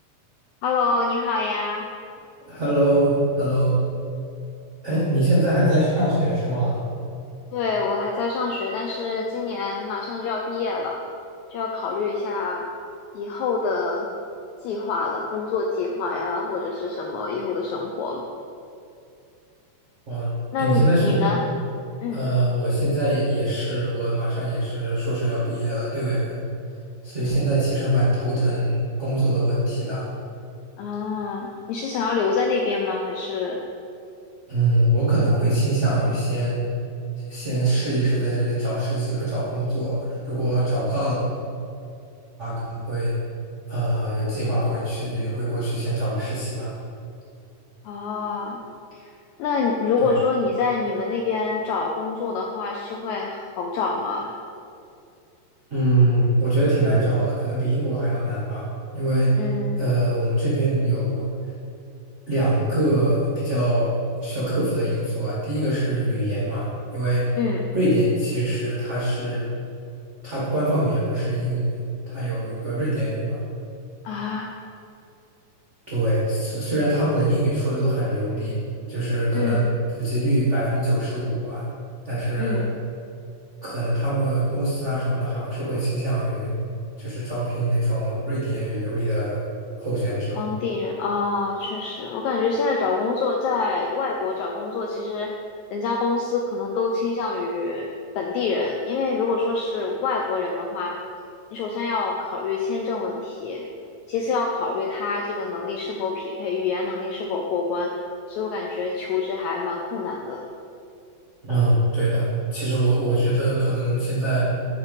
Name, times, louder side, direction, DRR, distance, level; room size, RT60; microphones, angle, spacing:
voice 1, 0.6-1.8 7.5-11.0 11.5-12.6 13.1-14.1 14.6-18.2 20.5-21.4 22.0-22.2 30.8-33.6 47.8-48.6 48.9-49.1 49.4-54.3 59.4-59.8 67.4-67.7 74.0-74.5 79.3-79.6 82.4-82.7 90.3-95.3 95.7-97.9 98.1-101.0 101.5-103.7 104.1-107.9 108.3-110.4, left 4 dB, 85° left, 0 dB, 1.6 m, -26 dB
voice 2, 2.5-3.8 4.8-6.8 20.1-21.2 22.1-26.4 27.0-30.1 34.5-36.6 37.2-41.2 42.4-43.2 43.7-46.7 50.0-50.2 55.7-58.6 58.9-59.4 59.8-61.5 62.3-63.9 64.2-67.3 67.7-69.4 70.2-73.4 75.9-78.6 78.9-79.6 80.0-81.6 82.0-82.6 83.6-86.5 87.0-89.4 89.8-90.4 111.4-114.4, right 1 dB, 65° right, -8 dB, 0.7 m, -23 dB
8.1 x 5.5 x 3.9 m, 2.5 s
omnidirectional pair, 3.9 m